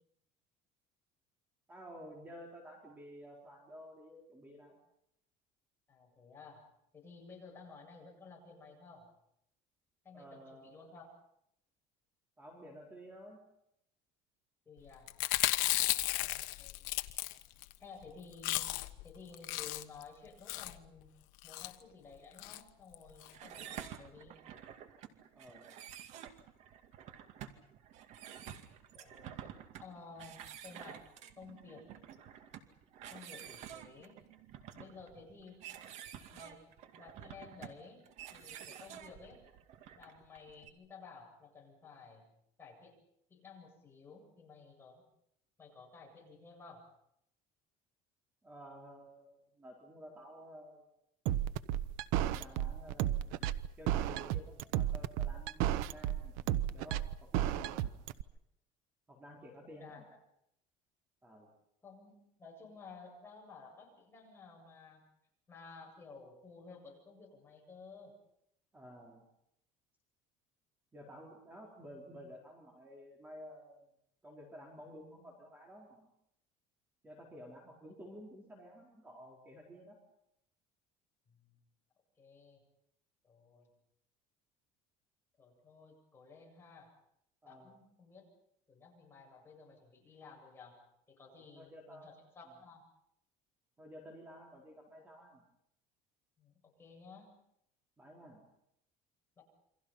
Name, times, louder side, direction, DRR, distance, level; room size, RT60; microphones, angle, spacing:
voice 1, 1.7-4.8 10.1-10.8 12.4-13.4 23.4-23.7 25.3-25.7 48.4-50.8 52.2-53.3 53.8-56.4 56.7-57.9 59.1-60.0 61.2-61.5 68.7-69.2 70.9-73.9 74.2-76.1 77.0-80.0 87.4-87.7 91.3-92.1 93.8-95.4 98.0-98.4, equal, 10° right, 0 dB, 4.4 m, -52 dB
voice 2, 5.9-6.7 6.9-9.1 10.0-11.1 14.7-15.1 16.2-17.0 17.8-18.7 19.0-21.2 21.4-24.4 28.9-31.0 31.4-31.9 33.1-34.2 34.7-35.8 36.3-36.7 36.9-38.0 38.3-39.4 39.9-42.3 42.6-43.0 43.3-45.0 45.6-46.9 59.8-60.0 61.8-65.0 65.5-68.1 81.3-81.6 82.2-82.6 83.2-83.7 85.4-86.9 87.4-88.3 88.7-90.8 91.1-92.8 96.4-97.3 99.4-99.5, left 4 dB, 15° left, -1 dB, 7.9 m, -54 dB
Chewing mastication, 15.1-17.7 18.0-18.1 18.3-19.0 19.3-20.0 20.5-20.8 21.4-21.7 22.4-22.6 22.9-23.0 23.2-23.3, left 19 dB, 75° left, 1.3 m, -34 dB
Using exercise device, 23.3-40.7, right 10 dB, 55° right, 2.3 m, -50 dB
sound 1, 51.3-58.2, right 12 dB, 85° right, 1.1 m, -33 dB
28.5 x 25.0 x 5.7 m, 0.77 s
cardioid pair, 160°, 14 cm